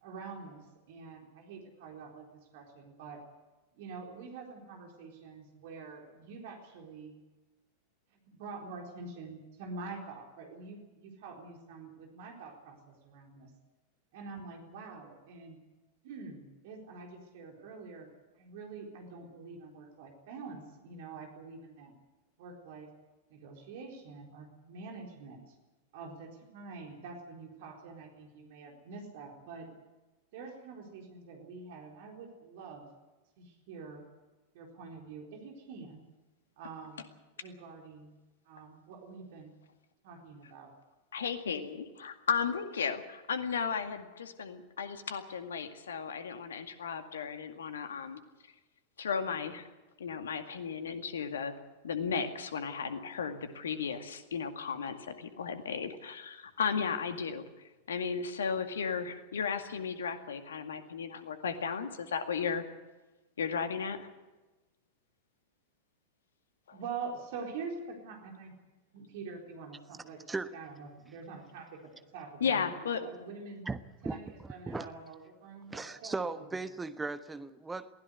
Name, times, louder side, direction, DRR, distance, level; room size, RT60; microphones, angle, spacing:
voice 1, 0.0-2.3 2.5-3.2 3.8-7.1 8.3-13.5 14.1-15.6 16.0-18.1 18.3-21.9 22.4-22.9 23.3-25.5 25.9-29.7 30.3-32.9 33.4-34.0 34.5-36.0 36.6-37.1 37.4-38.1 38.5-39.5 40.0-40.7 66.7-68.6 68.9-72.7 73.0-73.7 74.0-76.6, right 4 dB, 50° right, 1 dB, 4.1 m, -46 dB
voice 2, 41.1-48.2 49.0-49.7 50.0-51.5 51.8-57.4 57.9-62.6 63.4-64.1 66.7-66.8 72.4-73.1, left 6 dB, 65° left, 8 dB, 2.1 m, -35 dB
voice 3, 73.6-74.2 74.7-74.9 75.7-77.9, right 3 dB, 10° right, 11 dB, 1.2 m, -37 dB
22.5 x 16.5 x 8.1 m, 1.1 s
figure-of-eight pair, 90°, 0 cm